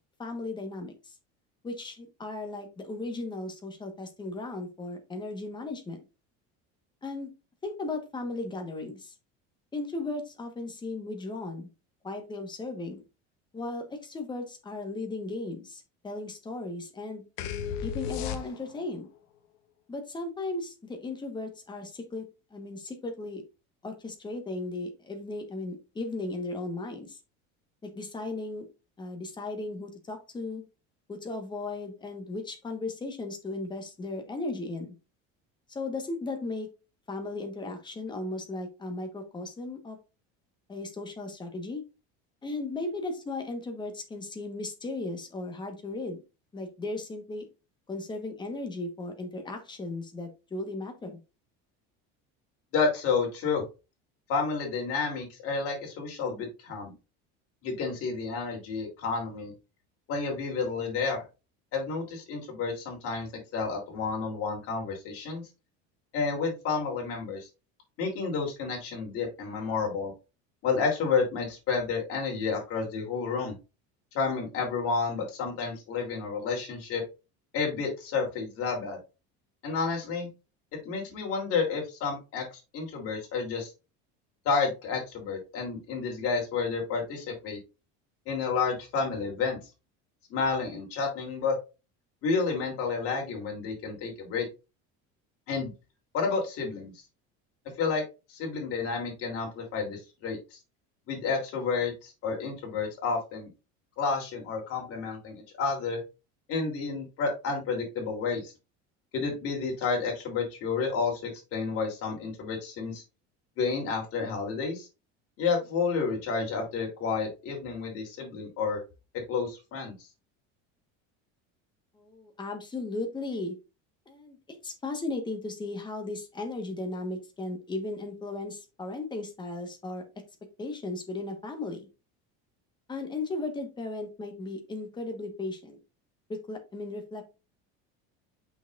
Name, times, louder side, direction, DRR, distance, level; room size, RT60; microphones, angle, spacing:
voice 1, 0.2-1.1 1.6-6.0 7.0-7.3 7.6-9.1 9.7-11.7 12.0-13.0 13.5-17.3 17.8-19.1 19.9-22.2 22.5-23.4 23.8-27.2 27.8-28.6 29.0-30.6 31.1-35.0 35.7-36.7 37.1-40.0 40.7-41.8 42.4-46.2 46.5-47.4 47.9-51.2 121.9-123.6 124.1-130.0 130.6-131.9 132.9-135.8 136.3-137.2, left 2 dB, 15° left, 4 dB, 1.3 m, -36 dB
sound 1, 17.4-18.9, left 8 dB, 70° left, 1.1 m, -34 dB
voice 2, 52.7-53.6 54.3-56.9 57.6-59.5 60.1-61.2 61.7-63.3 63.5-65.4 66.1-67.5 68.0-70.1 70.6-73.5 74.1-77.0 77.5-79.0 79.6-80.3 80.8-82.4 82.7-83.7 84.4-87.6 88.2-89.6 90.3-91.5 92.2-94.5 95.5-95.7 96.1-96.9 97.8-98.0 98.3-100.6 101.1-103.5 104.0-106.0 106.5-108.5 109.1-113.0 113.6-114.9 115.4-118.8 119.3-119.9, left 5 dB, 45° left, 0 dB, 3.3 m, -30 dB
6.8 x 6.0 x 2.5 m, 0.28 s
cardioid pair, 160°, 31 cm